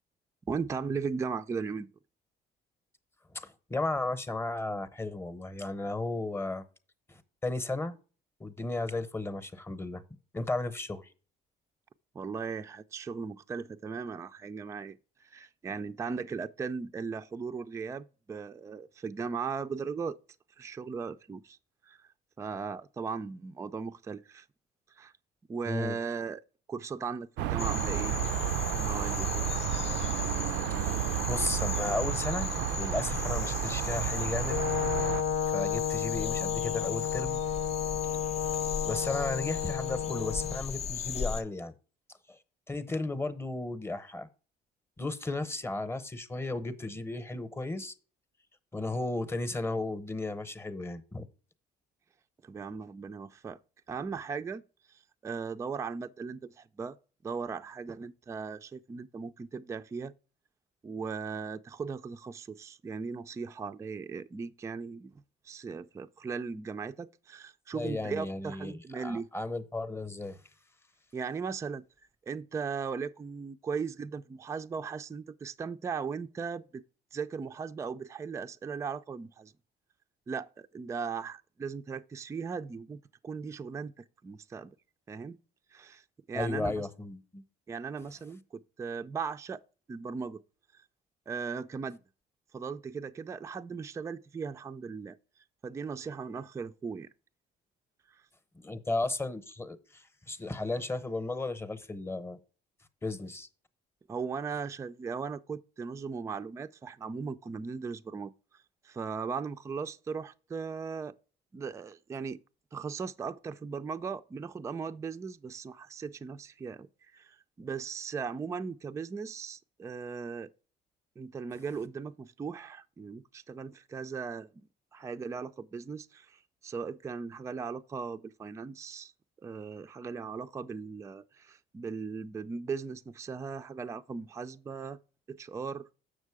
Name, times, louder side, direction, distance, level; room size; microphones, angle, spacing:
voice 1, 0.5-1.9 12.1-20.2 20.6-21.6 21.8-22.1 22.4-24.5 24.9-25.1 25.5-26.4 26.7-28.2 28.7-29.5 52.4-53.6 53.9-54.6 54.9-57.0 57.2-60.1 60.8-69.3 71.1-71.8 72.2-76.8 77.1-79.5 80.3-84.8 85.1-85.4 85.7-86.9 87.7-89.6 89.9-90.4 90.7-90.8 91.3-92.0 92.5-95.2 95.6-97.1 98.1-98.2 104.1-111.2 111.5-112.4 112.7-120.5 121.2-124.5 124.9-129.1 129.4-135.0 135.3-135.9, right 5 dB, 15° right, 0.3 m, -38 dB
voice 2, 3.3-6.6 7.1-8.0 8.4-10.0 10.3-11.1 25.7-26.0 30.7-34.6 35.5-37.4 38.9-41.7 42.3-42.4 42.7-44.3 45.0-47.9 48.7-51.3 67.7-70.4 86.3-87.4 98.5-102.4 103.0-103.5, left 2 dB, 15° left, 0.8 m, -34 dB
sound 1, 27.4-35.2, right 13 dB, 85° right, 0.4 m, -32 dB
sound 2, 27.6-41.4, left 7 dB, 35° left, 0.5 m, -37 dB
Brass instrument, 34.5-40.6, left 8 dB, 90° left, 0.9 m, -32 dB
7.4 x 6.3 x 4.7 m
cardioid pair, 140°, 18 cm